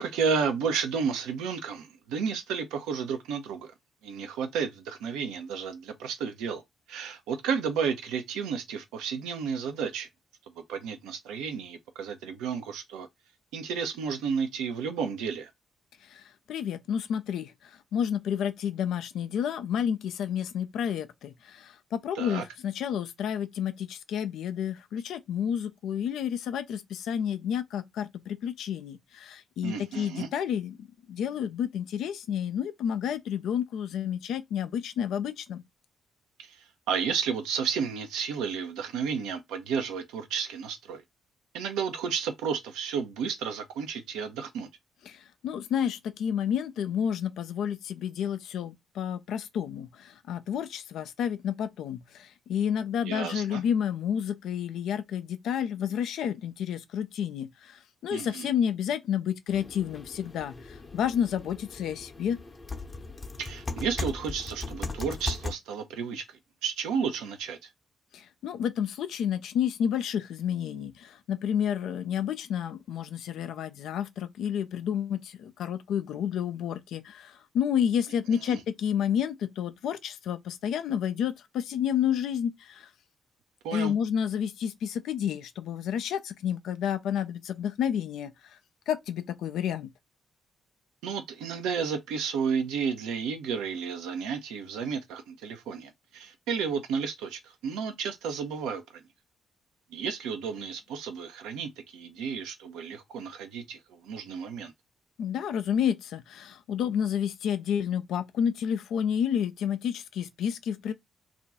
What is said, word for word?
Как я больше дома с ребенком, дни стали похожи друг на друга. И не хватает вдохновения даже для простых дел. Вот как добавить креативности в повседневные задачи, чтобы поднять настроение и показать ребенку, что интерес можно найти в любом деле? Привет. Ну смотри, можно превратить домашние дела в маленькие совместные проекты. Попробуй Так, сначала устраивать тематические обеды, включать музыку или рисовать расписание дня как карту приключений. И такие мгм, детали делают быт интереснее, ну и помогают ребенку замечать необычное в обычном. а если вот совсем нет сил или вдохновения поддерживать творческий настрой? Иногда вот хочется просто все быстро закончить и отдохнуть. Ну, знаешь, в такие моменты можно позволить себе делать все по-простому, а творчество оставить на потом. И иногда даже Ясно. любимая музыка или яркая деталь возвращают интерес к рутине. Ну и Мгм. совсем не обязательно быть креативным всегда. Важно заботиться и о себе. Если вот хочется, чтобы творчество стало привычкой, с чего лучше начать? Ну, в этом случае начни с небольших изменений. Например, э, необычно можно сервировать завтрак или придумать э, короткую игру для уборки. Ну и если отмечать Мгм. такие моменты, то творчество постоянно войдет в повседневную жизнь, и Понял. можно завести список идей, чтобы возвращаться к ним, когда понадобится вдохновение. Как тебе такой вариант? Ну вот иногда я записываю идеи для игр или занятий в заметках на телефоне. Или вот на листочках, но часто забываю про них. Есть ли удобные способы хранить такие идеи, чтобы легко находить их в нужный момент? Да, разумеется. Удобно завести отдельную папку на телефоне или тематические списки в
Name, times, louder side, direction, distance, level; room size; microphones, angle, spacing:
voice 1, 0.0-3.7 4.0-6.6 6.9-10.1 10.6-13.1 13.5-15.5 22.1-22.4 29.6-30.3 36.4-41.0 41.5-44.7 53.0-53.6 58.1-58.5 63.4-66.2 66.6-67.6 78.5-78.6 83.6-83.9 91.0-99.0 99.9-104.7, right 6 dB, 70° right, 0.5 m, -32 dB
voice 2, 16.5-35.6 45.1-62.4 68.1-82.9 83.7-88.3 88.9-89.9 105.2-110.9, left 8 dB, 65° left, 0.3 m, -30 dB
sound 1, 59.5-65.5, left 3 dB, 30° left, 0.7 m, -38 dB
2.4 x 2.2 x 3.6 m
figure-of-eight pair, 40°, 0 cm